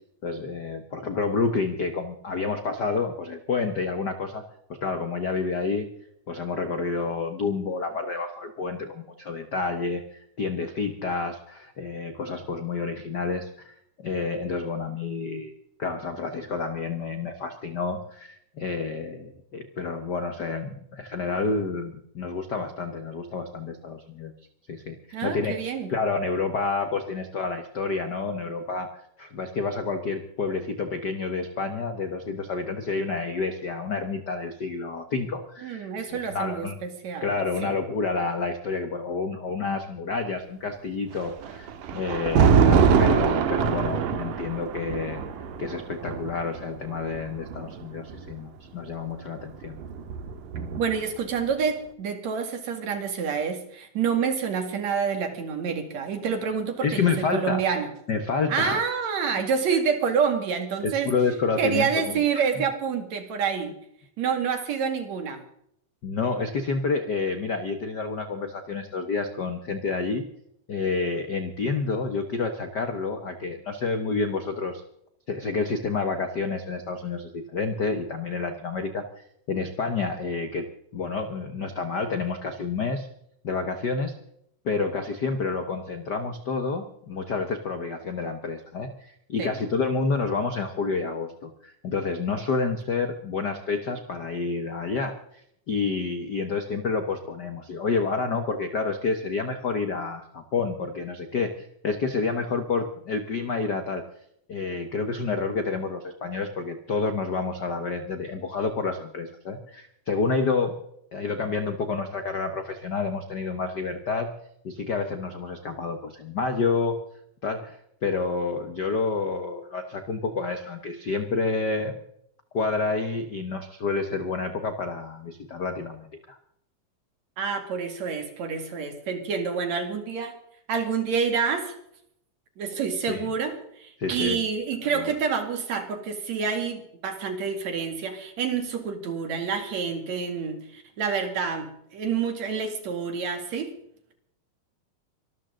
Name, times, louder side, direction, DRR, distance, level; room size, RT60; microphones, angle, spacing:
voice 1, 0.2-4.4 4.7-5.9 6.3-15.5 15.8-24.3 24.7-25.0 25.2-25.6 25.9-36.8 37.2-45.2 45.6-49.8 56.8-57.6 58.1-58.8 59.3-59.5 60.8-62.4 66.0-70.3 70.7-74.8 75.3-79.0 79.5-80.7 80.9-83.1 83.4-84.2 84.6-104.0 104.5-110.8 111.1-114.3 114.6-117.0 117.4-122.0 122.5-126.4 133.1-133.3 134.0-134.4 134.9-135.1, left 4 dB, 70° left, 7 dB, 0.9 m, -29 dB
voice 2, 25.1-25.9 35.6-37.3 37.6-37.7 50.8-57.9 58.5-61.1 61.6-63.8 64.2-65.4 89.4-89.6 127.4-130.4 130.7-131.7 132.6-143.8, right 6 dB, 55° right, 6 dB, 3.3 m, -28 dB
Thunder, 41.1-48.3 49.4-51.1, right 6 dB, 85° right, 2.9 m, -24 dB
24.0 x 13.0 x 3.8 m, 0.71 s
omnidirectional pair, 3.8 m